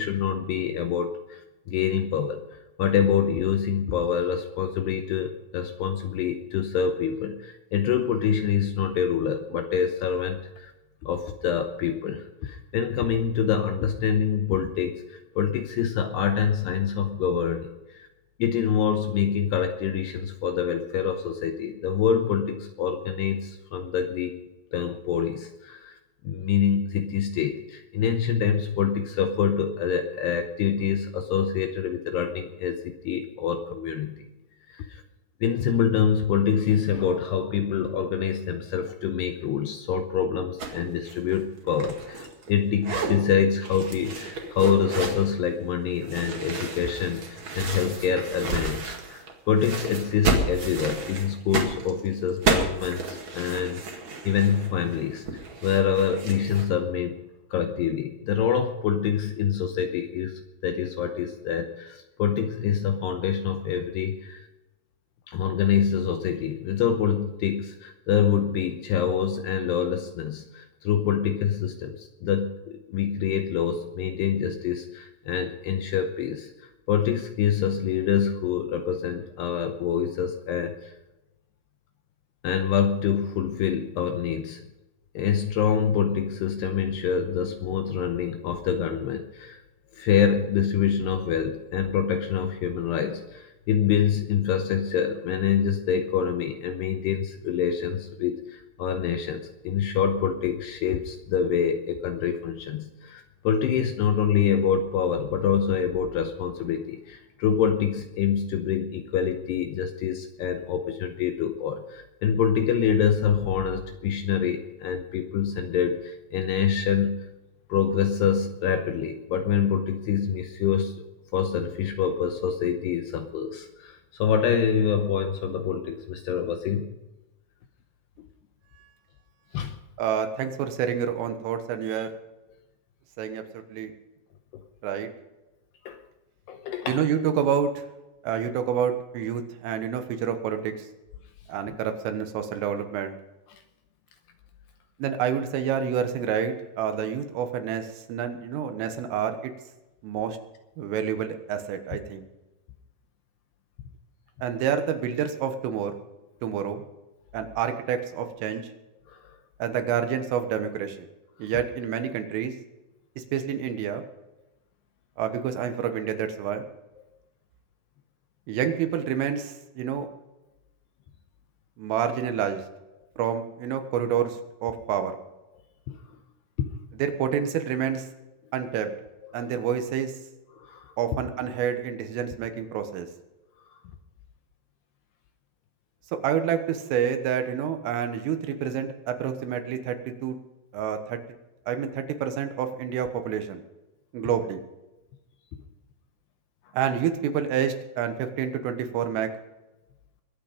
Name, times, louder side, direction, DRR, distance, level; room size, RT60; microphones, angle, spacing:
voice 1, 0.0-1.4 1.7-2.4 2.8-10.7 11.0-18.1 18.4-24.3 24.7-26.0 26.2-34.2 34.7-35.0 35.4-53.8 54.3-55.3 55.6-57.2 57.5-64.4 65.3-80.9 82.4-84.6 85.2-89.6 89.9-117.3 117.7-121.0 121.3-126.9 129.5-129.8 135.9-136.0 136.5-137.0 143.5-143.6 159.1-159.2 175.9-176.0 176.6-176.8 180.6-180.9, left 8 dB, 80° left, 6 dB, 2.5 m, -26 dB
sound 1, 40.6-40.8 41.1-42.5 42.8-43.2 43.6-45.2 46.0-49.3 49.6-56.6, right 3 dB, 65° right, 1.2 m, -31 dB
voice 2, 130.0-132.1 133.2-133.9 134.8-135.1 136.9-137.8 138.2-140.9 141.5-143.2 145.0-149.5 150.0-150.4 150.8-152.3 154.4-156.0 156.4-156.9 157.3-158.7 159.6-161.1 161.4-162.5 163.2-164.0 165.2-166.6 168.5-170.1 171.8-172.6 173.2-175.2 177.0-178.1 178.5-178.9 179.3-180.1 181.0-183.1 186.2-190.4 190.7-191.2 191.7-193.6 194.1-194.6 196.7-199.3, right 8 dB, 85° right, 7 dB, 3.9 m, -28 dB
22.5 x 8.8 x 5.2 m, 1.0 s
omnidirectional pair, 5.6 m